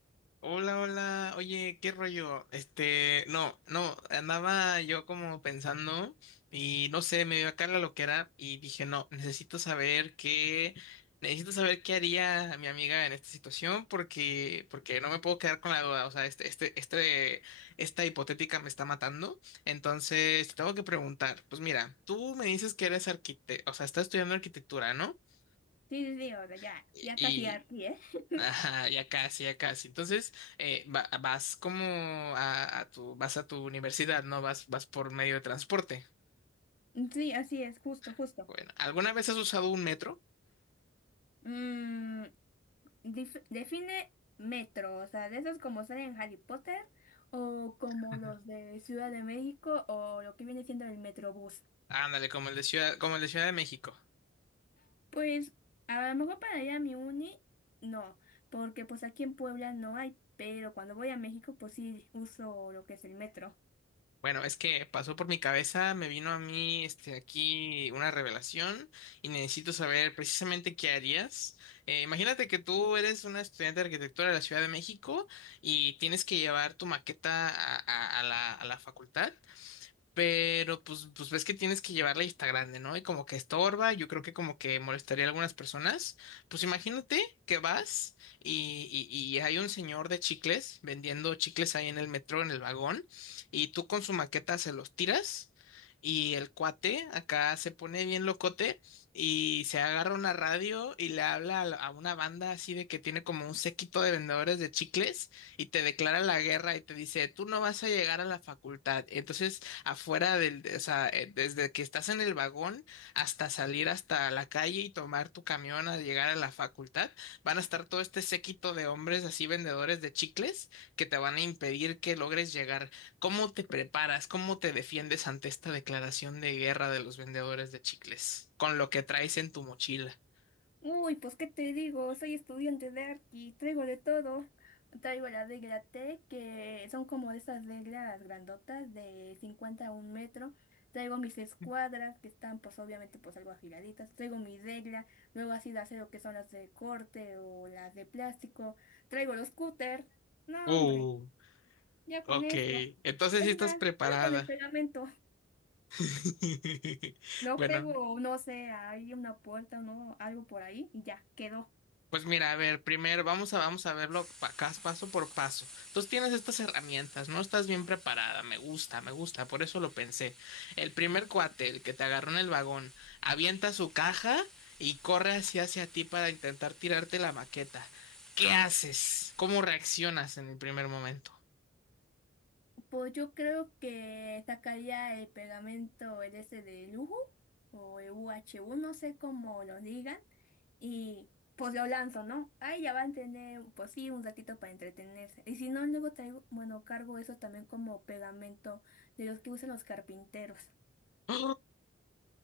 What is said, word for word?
Hola, hola, oye, ¿qué rollo? Este, no, no, andaba yo como pensando y no sé, me dio acá la loquera y dije, no, necesito saber qué, necesito saber qué haría mi amiga en esta situación porque, porque no me puedo quedar con la duda, o sea, este, este, este, esta hipotética me está matando, entonces te tengo que preguntar, pues mira, tú me dices que eres arquitecto, o sea, estás estudiando arquitectura, ¿no? Sí, sí, sí, ahora ya, ya casi Y, aquí, ¿eh? Ajá, ya casi, ya casi. Entonces, eh, va- vas como a, a tu, vas a tu universidad, ¿no? Vas, vas por medio de transporte. Sí, así es, justo, justo. Bueno, ¿alguna vez has usado un metro? Mm, dif- define metro, o sea, de esos como salen en Harry Potter, o como los de Ciudad de México, o lo que viene siendo el Metrobús. Ándale, como el de Ciudad, como el de Ciudad de México. Pues a lo mejor para ir a mi uni, no, porque pues aquí en Puebla no hay, pero cuando voy a México, pues sí uso lo que es el metro. Bueno, es que pasó por mi cabeza, me vino a mí, este, aquí una revelación y necesito saber precisamente qué harías. Eh, imagínate que tú eres una estudiante de arquitectura de la Ciudad de México y tienes que llevar tu maqueta a, a a la, a la facultad. Pero pues, pues ves que tienes que llevarla y está grande, ¿no? Y como que estorba, yo creo que como que molestaría a algunas personas. Pues imagínate que vas y, y, y hay un señor de chicles vendiendo chicles ahí en el metro, en el vagón, y tú con su maqueta se los tiras y el cuate acá se pone bien locote y se agarra una radio y le habla a, la- a una banda así de que tiene como un séquito de vendedores de chicles y te declara la guerra y te dice, tú no vas a llegar a la facultad. Entonces afuera del, o sea, eh, desde que estás en el vagón hasta salir hasta la calle y tomar tu camión a llegar a la facultad, van a estar todo este séquito de hombres así vendedores de chicles que te van a impedir que logres llegar. ¿Cómo te preparas? ¿Cómo te defiendes ante esta declaración de guerra de los vendedores de chicles? Con lo que traes en tu mochila. Uy, pues qué te digo, soy estudiante de Arqui, traigo de todo. Traigo la regla T, que son como esas reglas grandotas de cincuenta a un metro. Traigo mis escuadras, que están pues obviamente pues algo afiladitas. Traigo mi regla, luego así de acero que son las de corte o las de plástico. Traigo los cúter. No, hombre, Uh, ya con ok. eso. Entonces sí Es estás más, ya con el preparada. pegamento. Lo Bueno. pego, no sé, hay una puerta, ¿no? Algo por ahí y ya, quedó. Pues mira, a ver, primero vamos a, vamos a verlo pa- cas- paso por paso. Entonces tienes estas herramientas, ¿no? Estás bien preparada, me gusta, me gusta, por eso lo pensé. El primer cuate, el que te agarró en el vagón, avienta su caja y corre hacia hacia ti para intentar tirarte la maqueta. ¿Qué haces? ¿Cómo reaccionas en el primer momento? Pues yo creo que sacaría el pegamento, el ese de lujo, o el U H U, no sé cómo lo digan, y pues lo lanzo, ¿no? Ahí ya van a tener, pues sí, un ratito para entretenerse. Y si no, luego traigo, bueno, cargo eso también como pegamento de los que usan los carpinteros.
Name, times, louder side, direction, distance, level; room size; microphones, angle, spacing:
voice 1, 0.4-25.1 26.6-26.7 27.0-27.5 28.4-36.1 38.8-40.1 51.9-54.0 64.2-79.9 80.2-130.2 150.7-151.2 152.3-154.4 155.9-157.9 162.1-181.4 201.3-201.5, left 9 dB, 80° left, 0.3 m, -34 dB
voice 2, 25.9-28.4 36.9-38.5 41.4-42.3 43.0-44.1 44.4-51.6 55.1-55.5 55.9-57.4 57.8-63.5 130.8-140.5 140.9-150.0 150.5-151.0 152.1-152.8 153.4-155.2 157.4-161.7 182.9-187.3 187.7-190.2 190.8-191.3 191.6-200.6, left 3 dB, 45° left, 0.7 m, -40 dB
sound 1, 164.1-179.6, left 1 dB, 5° left, 0.4 m, -55 dB
5.0 x 2.3 x 3.8 m
head